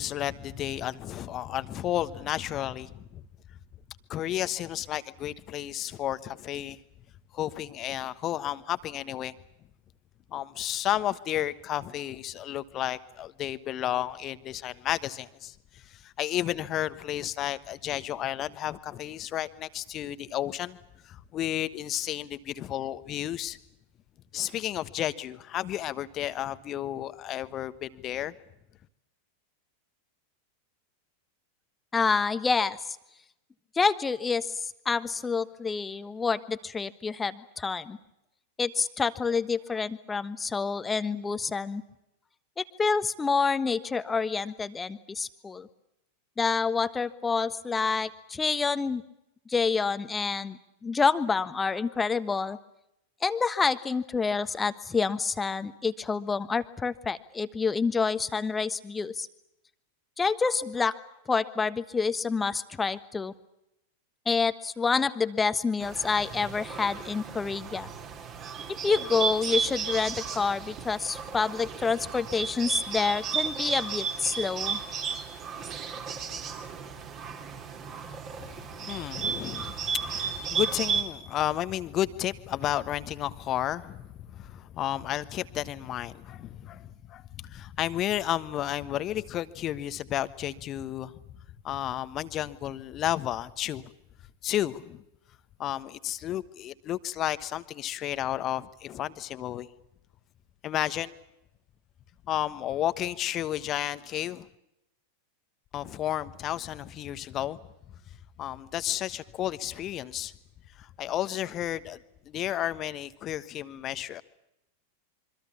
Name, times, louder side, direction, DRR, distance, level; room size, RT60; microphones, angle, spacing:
voice 1, 0.0-3.2 4.1-6.8 7.3-9.3 10.3-20.8 21.0-23.6 24.3-28.4 78.3-91.1 91.6-93.9 94.4-95.0 95.6-99.7 100.6-101.1 102.3-104.5 105.7-107.6 108.4-110.3 110.8-112.0 112.3-114.2, left 12 dB, 30° left, 14 dB, 1.2 m, -32 dB
voice 2, 31.9-33.0 33.7-38.0 38.6-41.8 42.6-45.7 46.4-49.0 49.5-52.6 53.2-59.3 60.2-61.0 61.3-63.3 64.2-67.9 68.7-74.8, left 5 dB, 15° left, 13 dB, 1.3 m, -28 dB
Bird, 65.8-81.0, right 6 dB, 35° right, 3.3 m, -33 dB
26.0 x 24.5 x 7.2 m, 0.86 s
figure-of-eight pair, 90°, 0 cm